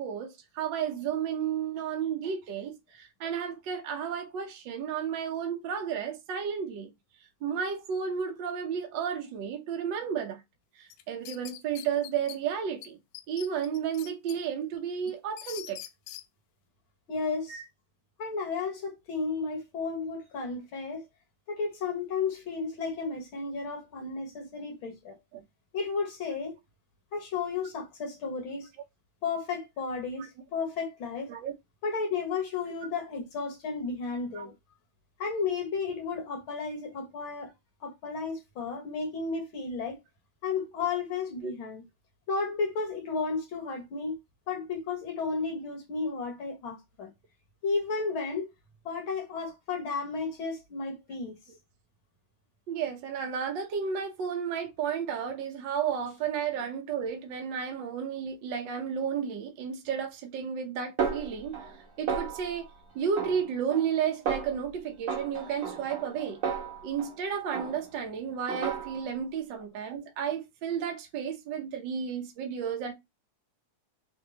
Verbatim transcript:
post, how I zoom in on details, and have ke- how I question on my own progress silently. My phone would probably urge me to remember that. Everyone filters their reality, even when they claim to be authentic. Yes, and I also think my phone would confess that it sometimes feels like a messenger of unnecessary pressure. It would say, I show you success stories, perfect bodies, perfect lives, but I never show you the exhaustion behind them. And maybe it would apologize, apo- apologize for making me feel like I'm always behind. Not because it wants to hurt me, but because it only gives me what I ask for. Even when what I ask for damages my peace. Yes, and another thing my phone might point out is how often I run to it when I'm only like I'm lonely instead of sitting with that feeling. It would say, you treat loneliness like a notification you can swipe away. Instead of understanding why I feel empty sometimes, I fill that space with reels, videos, and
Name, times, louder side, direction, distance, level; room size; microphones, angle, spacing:
voice 1, 0.0-6.9 7.4-10.4 10.8-13.0 13.3-15.8 17.5-17.6 25.3-25.4 31.3-31.5 34.3-34.5 41.4-41.5 52.7-61.6 62.0-62.7 62.9-66.4 66.8-72.9, right 7 dB, 80° right, 1.0 m, -32 dB
sound 1, 10.9-12.4 12.8-12.9 13.1-14.4 14.8-16.2, left 13 dB, 85° left, 2.1 m, -43 dB
voice 2, 17.1-17.6 18.2-21.1 21.5-25.2 25.7-26.6 27.1-28.7 29.2-31.3 31.8-34.5 35.2-37.5 37.8-40.0 40.4-41.8 42.3-44.2 44.5-47.1 47.6-48.5 48.9-51.4, left 4 dB, 50° left, 1.7 m, -33 dB
Snare drum, 61.0-61.8 62.1-62.6 63.2-63.9 64.3-64.6 65.1-67.2 67.5-68.0 68.5-69.2, right 6 dB, 55° right, 1.8 m, -34 dB
4.6 x 3.7 x 2.8 m
omnidirectional pair, 3.6 m